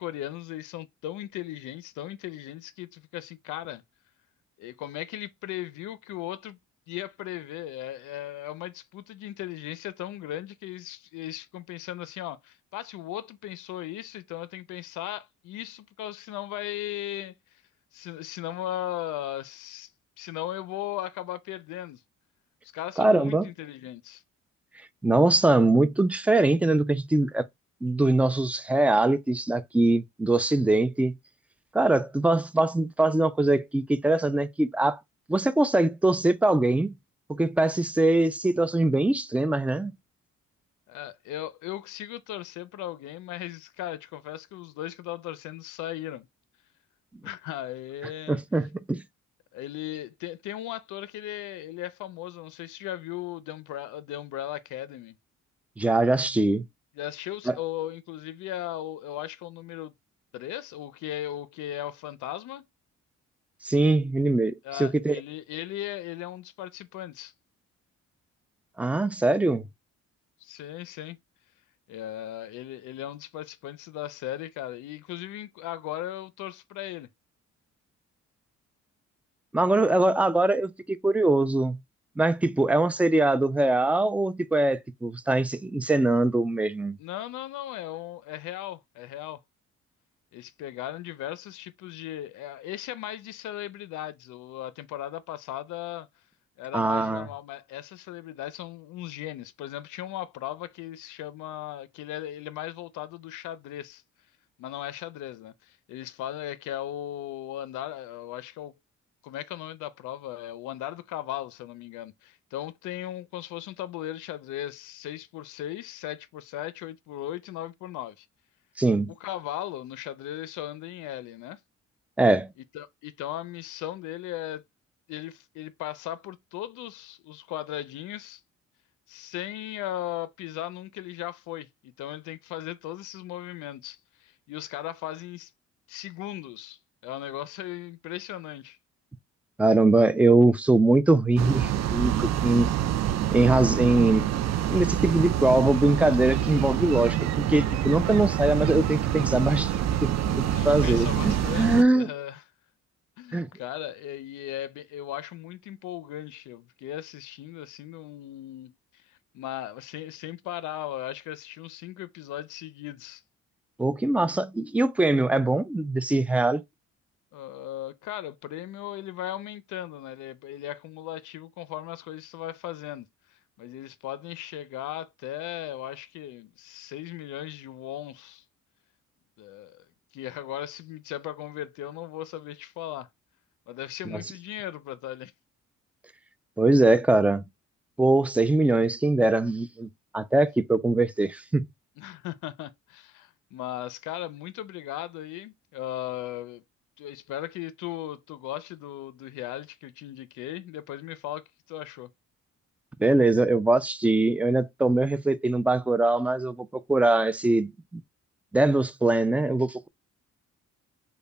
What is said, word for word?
coreanos, eles são tão inteligentes, tão inteligentes que tu fica assim, cara, como é que ele previu que o outro ia prever? É, é uma disputa de inteligência tão grande que eles, eles ficam pensando assim, ó, pá, se o outro pensou isso, então eu tenho que pensar isso, por causa que senão vai... Se, senão, uh, senão eu vou acabar perdendo. Os caras são Caramba. muito inteligentes. Nossa, muito diferente, né, do que a gente... dos nossos realities daqui do Ocidente. Cara, tu faz uma coisa aqui que é interessante, né? Que a, você consegue torcer para alguém, porque parece ser situações bem extremas, né? É, eu, eu consigo torcer para alguém, mas, cara, te confesso que os dois que eu tava torcendo saíram. Aí, ele tem, tem um ator que ele, ele é famoso, não sei se você já viu The Umbrella, The Umbrella Academy. Já, já assisti. Já assistiu, o, inclusive, a, o, eu acho que é o número três, o que é o, que é o Fantasma. Sim, ele mesmo. Ah, que tem... ele, ele, é, ele é um dos participantes. Ah, sério? Sim, sim. É, ele, ele é um dos participantes da série, cara. E, inclusive, agora eu torço pra ele. Mas agora, agora, agora eu fiquei curioso. Mas, tipo, é um seriado real ou, tipo, é, tipo, você tá encenando mesmo? Não, não, não, é, um, é real, é real. Eles pegaram diversos tipos de... É, esse é mais de celebridades. O, a temporada passada era ah. mais normal, mas essas celebridades são uns gênios. Por exemplo, tinha uma prova que se chama... que ele é, ele é mais voltado do xadrez. Mas não é xadrez, né? Eles falam que é o andar... Eu acho que é o... Como é que é o nome da prova? É o andar do cavalo, se eu não me engano. Então tem um, como se fosse um tabuleiro de xadrez seis por seis, sete por sete, oito por oito e nove por nove. Sim. O cavalo, no xadrez, ele só anda em L, né? É. Então, então a missão dele é ele, ele passar por todos os quadradinhos sem uh, pisar num que ele já foi. Então ele tem que fazer todos esses movimentos. E os caras fazem em segundos. É um negócio impressionante. Caramba, eu sou muito ruim em, em, em, nesse tipo de prova ou brincadeira que envolve lógica, porque tipo, nunca não saia, mas eu tenho que pensar bastante o que fazer. É, cara, e é, é, eu acho muito empolgante. Eu fiquei assistindo assim num, uma, sem, sem parar. Eu acho que eu assisti uns cinco episódios seguidos. Pô, que massa. E, e o prêmio é bom desse reality? Uh, cara, o prêmio ele vai aumentando, né? Ele, ele é acumulativo conforme as coisas que você vai fazendo. Mas eles podem chegar até, eu acho que seis milhões de wons. Uh, que agora, se me disser para converter, eu não vou saber te falar. Mas deve ser Nossa. muito dinheiro para estar ali. Pois é, cara. Pô, seis milhões, quem dera. Até aqui para eu converter. Mas, cara, muito obrigado aí. Uh, Eu espero que tu, tu goste do, do reality que eu te indiquei. Depois me fala o que, que tu achou. Beleza, eu vou assistir. Eu ainda tô meio refletindo no Bacurau, mas eu vou procurar esse Devil's Plan, né? Eu vou procurar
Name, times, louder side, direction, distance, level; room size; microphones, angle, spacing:
voice 1, 0.0-3.8 4.6-6.6 6.9-17.6 17.9-19.9 20.2-22.0 22.7-24.2 40.9-46.3 47.2-48.4 49.5-55.2 57.0-59.9 60.3-62.6 64.6-67.3 70.4-71.2 71.9-77.1 87.0-89.4 90.3-96.1 96.6-104.0 104.6-108.8 109.2-118.3 119.2-121.6 122.7-124.6 125.1-128.4 129.1-135.5 135.9-138.8 142.5-142.6 150.5-152.4 153.2-163.2 167.3-178.4 179.4-179.9 180.1-183.1 183.7-185.3 192.0-196.6 197.0-202.1, left 13 dB, 80° left, 0.5 m, -37 dB
voice 2, 23.0-23.5 25.0-27.4 27.8-31.1 31.7-35.0 35.3-36.9 37.3-39.9 48.3-49.0 55.8-56.7 57.5-57.6 63.6-65.2 68.8-69.6 79.5-81.8 82.2-87.0 96.7-97.3 118.8-119.1 122.2-122.5 139.6-142.7 143.3-144.3 144.7-149.7 150.0-152.1 153.3-153.5 163.8-166.6 184.1-184.2 186.6-187.4 188.0-189.9 190.1-191.7 203.0-208.0 208.5-209.9, right 2 dB, 5° right, 0.3 m, -22 dB
sound 1, 141.4-151.8, right 11 dB, 65° right, 0.5 m, -26 dB
3.2 x 2.2 x 3.9 m
cardioid pair, 90°, 30 cm